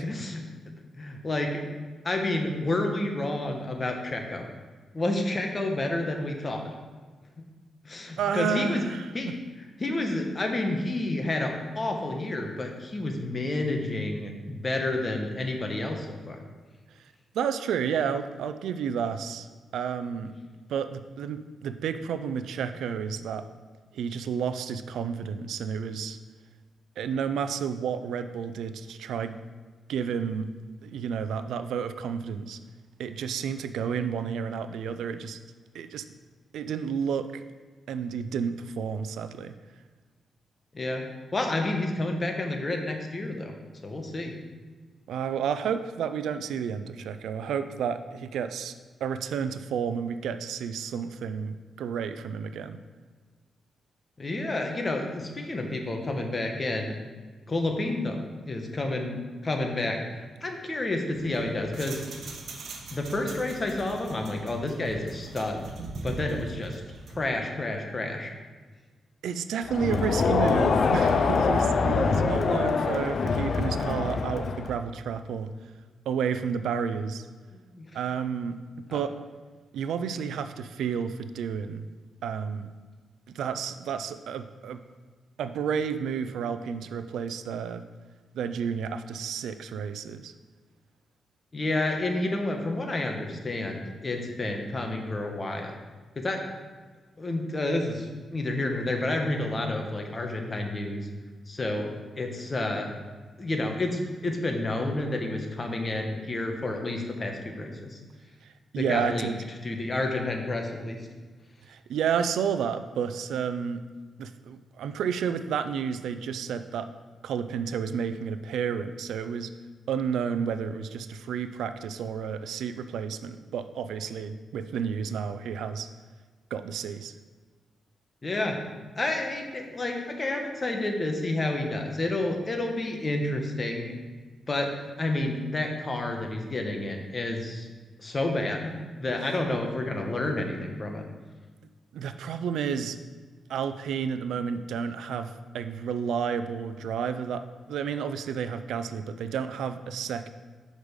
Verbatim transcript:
Like, I mean, were we wrong about Checo? Was Checo better than we thought? Because uh, he was, he, he was, I mean, he had an awful year, but he was managing better than anybody else so far. That's true, yeah, I'll, I'll give you that. Um, but the, the, the big problem with Checo is that he just lost his confidence, and it was, no matter what Red Bull did to try give him, you know, that, that vote of confidence, it just seemed to go in one ear and out the other. It just, it just, it didn't look, and he didn't perform, sadly. Yeah. Well, I mean, he's coming back on the grid next year, though, so we'll see. Uh, well, I hope that we don't see the end of Checo. I hope that he gets a return to form and we get to see something great from him again. Yeah, you know, speaking of people coming back in, Colapinto is coming coming back. I'm curious to see how he does, because the first race I saw of him, I'm like, oh, this guy is a stud. But then it was just crash, crash, crash. It's definitely a risky move. He's, he's not known for keeping his car out of the gravel trap or away from the barriers. Um, but you obviously have to feel for doing. Um, that's that's a, a, a brave move for Alpine to replace their their junior after six races. Yeah, and you know what? From what I understand, it's been coming for a while. Because I, uh, this is neither here nor there, but I read a lot of like Argentine news, so it's uh, you know it's it's been known that he was coming in here for at least the past two races. They yeah, got leaked to the Argentine press at least. Yeah, I saw that, but um, the, I'm pretty sure with that news they just said that Colapinto was making an appearance, so it was unknown whether it was just a free practice or a, a seat replacement. But obviously, with the news now, he has got the seat. Yeah, I mean, like, okay, I'm excited to see how he does. It'll it'll be interesting, but I mean, that car that he's getting in is so bad that I don't know if we're going to learn anything from it. The problem is Alpine at the moment don't have a reliable driver. That I mean, obviously they have Gasly, but they don't have a sec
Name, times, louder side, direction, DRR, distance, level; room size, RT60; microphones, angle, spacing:
voice 1, 0.0-1.6 2.0-4.4 4.9-6.7 7.4-7.5 7.8-8.8 9.1-9.3 9.8-16.4 40.7-41.0 41.3-43.5 43.8-44.3 54.2-57.0 57.5-60.0 60.4-62.1 62.9-65.6 66.0-66.8 67.1-68.3 72.1-72.2 77.5-78.0 78.9-79.0 91.5-95.8 96.2-96.4 97.2-101.0 101.5-102.9 103.4-108.0 108.7-109.3 109.6-111.1 128.2-128.6 129.0-133.9 134.5-134.7 135.0-137.7 138.0-141.0, left 2 dB, 30° left, 3 dB, 1.2 m, -30 dB
voice 2, 8.2-9.1 17.3-19.5 19.7-20.3 20.7-23.4 23.9-26.2 27.0-29.4 29.9-30.5 30.8-32.6 33.0-35.4 35.7-36.0 36.5-37.3 37.9-39.5 45.1-48.7 49.0-52.8 69.2-75.5 76.1-77.3 77.9-78.6 78.9-79.1 79.7-81.9 82.2-82.7 83.3-84.8 85.4-87.8 88.3-90.3 108.4-109.5 111.6-113.8 114.2-116.9 117.2-119.5 119.9-125.9 126.5-127.1 141.9-143.0 143.5-150.3, right 7 dB, 90° right, 10 dB, 0.4 m, -31 dB
sound 1, 61.1-67.3, right 3 dB, 70° right, 1.1 m, -41 dB
Crowd, 69.7-74.8, left 4 dB, 55° left, 0.5 m, -24 dB
6.3 x 5.1 x 5.1 m, 1.4 s
cardioid pair, 85°, 0 cm